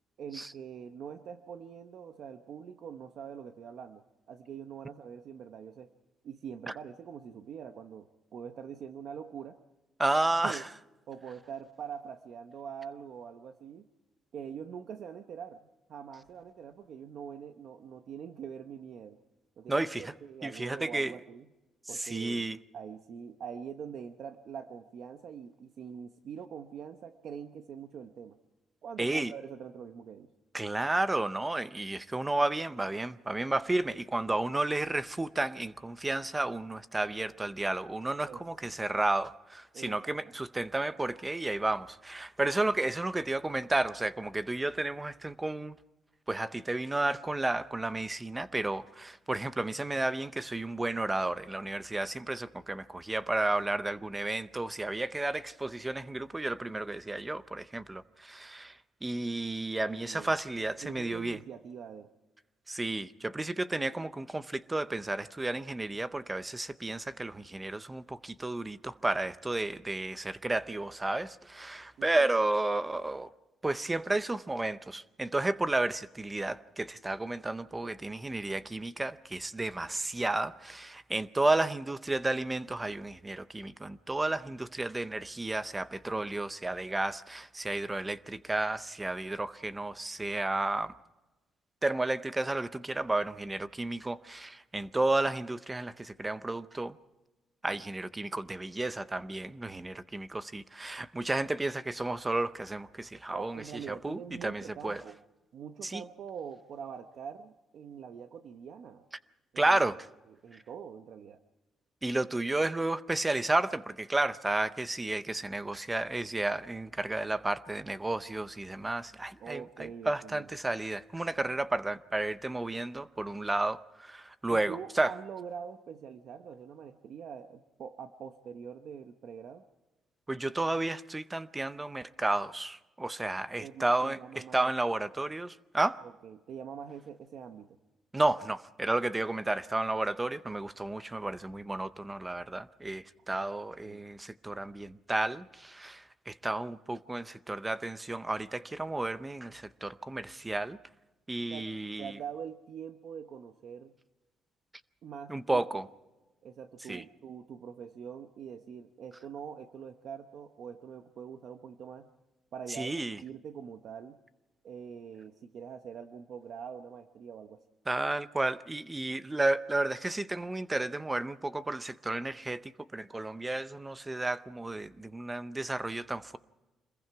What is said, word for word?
El que no está exponiendo, o sea, el público no sabe de lo que estoy hablando, así que ellos no van a saber si en verdad yo sé. Y siempre parece como si supiera, cuando puedo estar diciendo una locura, Ah, o, o puedo estar parafraseando algo o algo así, que ellos nunca se van a enterar, jamás se van a enterar porque ellos no, ven, no, no tienen que ver mi miedo, no no, y tienen que ver fíjate, que y asusto fíjate o algo que así, porque sí, ahí sí, ahí es donde entra la confianza y, y si inspiro confianza, creen que sé mucho del tema, cuando puedo saber ey, exactamente lo mismo que ellos. claro, ¿no? Y es que uno va bien, va bien, va bien, va firme. Y cuando a uno le refutan en confianza, uno está abierto al diálogo. Uno no es Es, como que cerrado, sino que me, Exactamente. susténtame por qué y ahí vamos. Pero eso es lo que, eso es lo que te iba a comentar. O sea, como que tú y yo tenemos esto en común. Pues a ti te vino a dar con la, con la medicina, pero, por ejemplo, a mí se me da bien que soy un buen orador. En la universidad siempre eso como que me escogía para hablar de algún evento. Si había que dar exposiciones en grupo, yo lo primero que decía yo, por ejemplo. Y a mí esa Sí. facilidad se Tú me dio tienes bien. iniciativa de... Sí, yo al principio tenía como que un conflicto de pensar estudiar ingeniería porque a veces se piensa que los ingenieros son un poquito duritos para esto de, de ser creativos, ¿sabes? Ujú. Pero pues siempre hay sus momentos. Entonces por la versatilidad que te estaba comentando un poco que tiene ingeniería química, que es demasiada, en todas las industrias de alimentos hay un ingeniero químico, en todas las industrias de energía, sea petróleo, sea de gas, sea hidroeléctrica, sea de hidrógeno, sea termoeléctrica, sea lo que tú quieras, va a haber un ingeniero químico. En todas las industrias en las que se crea un producto, hay ingeniero químico de belleza también. Los ingenieros químicos sí. Mucha gente piensa que somos solo los que hacemos que si el jabón, que En si el realidad shampoo, tienen y también mucho se puede. campo, mucho Sí, campo por abarcar en la vida cotidiana, claro. en, en todo, en realidad. Y lo tuyo es luego especializarte, porque claro, está que sí, el que se negocia es ya encarga de la parte de negocios y demás. Hay, hay, Ok, hay ok. bastante salida. Es como una carrera para, para irte moviendo por un lado ¿Y luego. O tú has sea, logrado especializarte, hacer una maestría eh, po- a posterior del pregrado? pues yo todavía estoy tanteando mercados. O sea, he ¿Te, estado, te en- he llama estado en más, laboratorios. ¿Ah? ok, te llama más ese, ese ámbito? No, no, era lo que te iba a comentar. He estado en laboratorio, no me gustó mucho, me parece muy monótono, la verdad. He estado Ok. en el sector ambiental, he estado un poco en el sector de atención. Ahorita quiero moverme en el sector comercial ¿Te has, te has y dado el tiempo de conocer más un tu, poco, exacto, tu, sí. tu, tu profesión y decir, esto no, esto lo descarto o esto me puede gustar un poquito más para ya Sí, decidirte como tal eh, si quieres hacer algún posgrado, una maestría o algo así? tal cual. Y, y la, la verdad es que sí tengo un interés de moverme un poco por el sector energético, pero en Colombia eso no se da como de, de una- un desarrollo tan fuerte.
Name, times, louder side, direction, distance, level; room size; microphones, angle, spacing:
voice 1, 0.2-5.9 6.2-9.6 10.4-10.6 11.1-13.9 14.3-19.2 19.6-21.5 21.9-28.4 28.8-30.3 38.2-38.7 39.7-40.2 59.8-60.3 60.8-62.1 72.0-72.1 77.8-77.9 103.3-105.2 105.5-109.0 109.5-109.8 110.4-111.4 119.4-120.5 124.5-129.6 133.6-134.7 136.0-137.8 143.3-143.4 143.8-144.0 151.5-151.7 152.0-153.9 155.0-155.6 156.4-162.1 162.5-162.9 163.2-164.2 164.6-167.6, right 7 dB, 50° right, 0.9 m, -44 dB
voice 2, 10.0-10.7 19.7-20.1 20.4-21.2 21.9-22.6 29.0-29.3 30.5-45.8 46.3-61.4 62.7-73.3 73.6-90.9 91.8-97.0 97.6-105.0 105.8-106.0 109.6-110.0 112.0-125.1 130.3-134.2 134.5-136.0 138.1-150.8 151.3-152.2 155.3-155.9 156.9-157.0 162.7-163.2 167.9-176.4, right 2 dB, 10° right, 0.6 m, -32 dB
26.5 x 21.0 x 4.7 m
cardioid pair, 175°, 0 cm